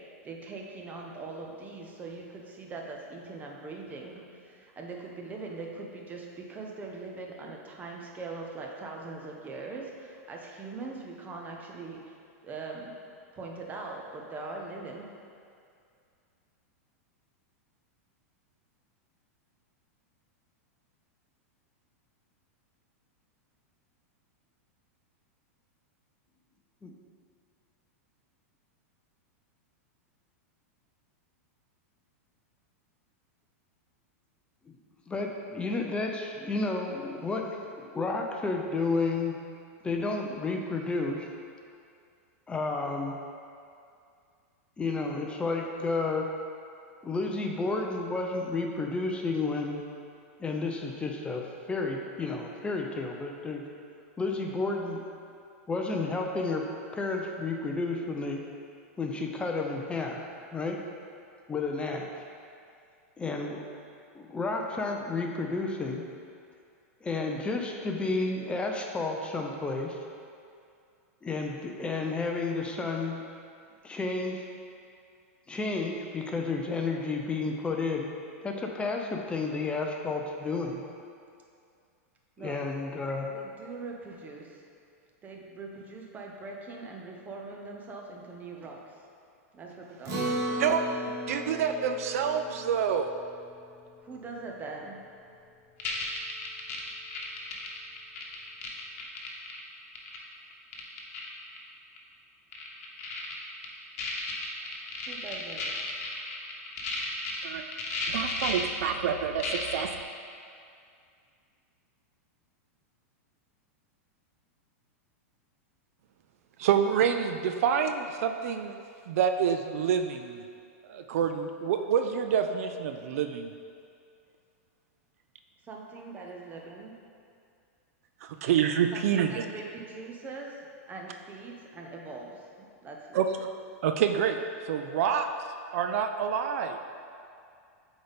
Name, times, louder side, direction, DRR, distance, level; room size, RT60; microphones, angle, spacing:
voice 1, 0.0-12.2 12.4-12.9 13.3-15.1 82.4-82.6 83.3-84.6 85.2-88.9 89.5-90.5 94.0-95.0 105.1-105.6 125.6-127.0 128.9-130.5 130.9-133.4, right 3 dB, 20° right, 0 dB, 0.8 m, -42 dB
voice 2, 35.1-37.5 37.9-39.3 39.8-41.3 42.5-43.2 44.8-46.3 47.0-49.8 50.4-53.6 54.2-55.0 55.7-56.6 56.9-58.4 59.0-60.2 60.5-60.8 61.5-62.1 63.2-63.6 64.1-66.0 67.0-70.0 71.2-73.2 73.8-74.5 75.5-78.1 78.4-80.8 82.4-83.3, left 3 dB, 15° left, 1 dB, 0.5 m, -31 dB
Acoustic guitar, 90.0-94.7, equal, 40° right, 1.4 m, -36 dB
voice 3, 91.3-93.1 107.4-107.6 108.1-109.9 116.6-118.7 119.1-120.4 120.8-123.5 128.2-129.5 133.1-133.3 133.8-134.4 134.6-135.3 135.7-136.8, right 8 dB, 70° right, 6 dB, 0.4 m, -27 dB
sound 1, 95.8-99.6 99.9-100.2 100.5-101.3 101.6-101.7 102.0-102.1 102.5-103.3 103.6-103.7 103.9-107.4 107.7-108.9 109.4-109.8, left 3 dB, 65° left, 1.1 m, -34 dB
7.7 x 4.0 x 3.5 m, 2.4 s
hypercardioid pair, 130°, 8 cm